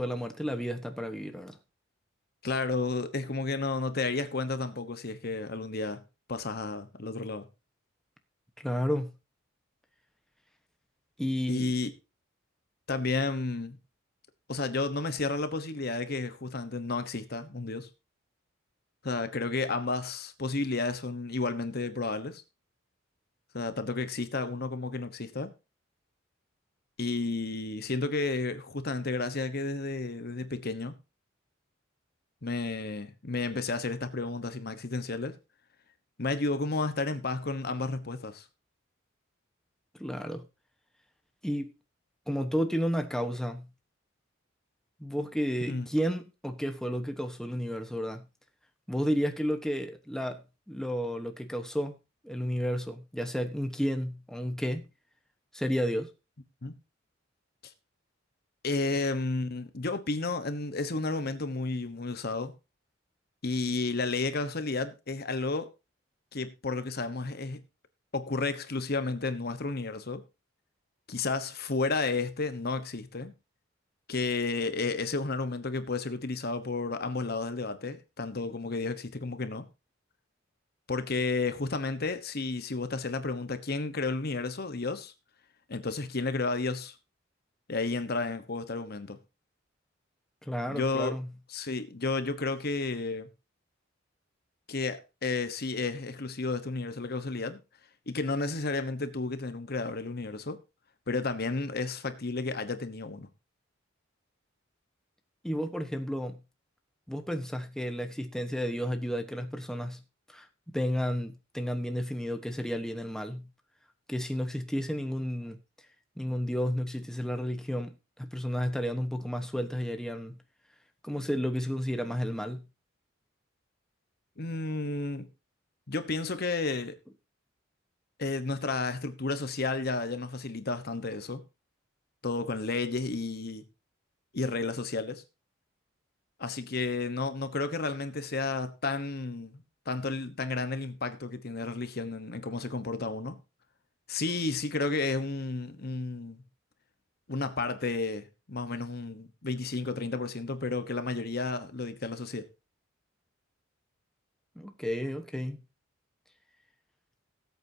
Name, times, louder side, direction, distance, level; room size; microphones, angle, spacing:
voice 1, 0.0-1.6 8.6-9.1 11.2-11.7 40.0-40.4 41.4-41.7 42.3-43.7 45.0-48.2 48.9-50.4 50.7-52.0 52.2-54.8 55.5-56.1 90.4-91.3 105.4-106.4 107.1-110.0 110.3-110.5 110.7-113.5 114.1-115.6 116.2-117.9 118.2-120.4 121.0-122.7 154.6-155.6, equal, 5° left, 1.1 m, -32 dB
voice 2, 2.4-6.0 6.3-7.5 11.5-11.9 12.9-13.8 14.5-17.9 19.0-22.4 23.5-25.5 27.0-30.9 32.4-35.4 36.2-38.4 45.7-45.9 56.6-56.7 57.6-57.7 58.6-62.5 63.4-65.7 66.3-67.6 68.1-70.2 71.1-73.3 74.1-79.7 80.9-85.1 85.7-86.9 87.7-89.2 90.7-91.2 91.5-93.3 94.7-97.6 98.1-100.6 101.1-103.3 124.4-125.3 125.9-127.0 128.2-131.4 132.2-133.6 134.3-135.2 136.4-143.4 144.1-146.4 147.3-152.5, left 3 dB, 50° left, 1.2 m, -32 dB
18.5 x 8.2 x 2.8 m
head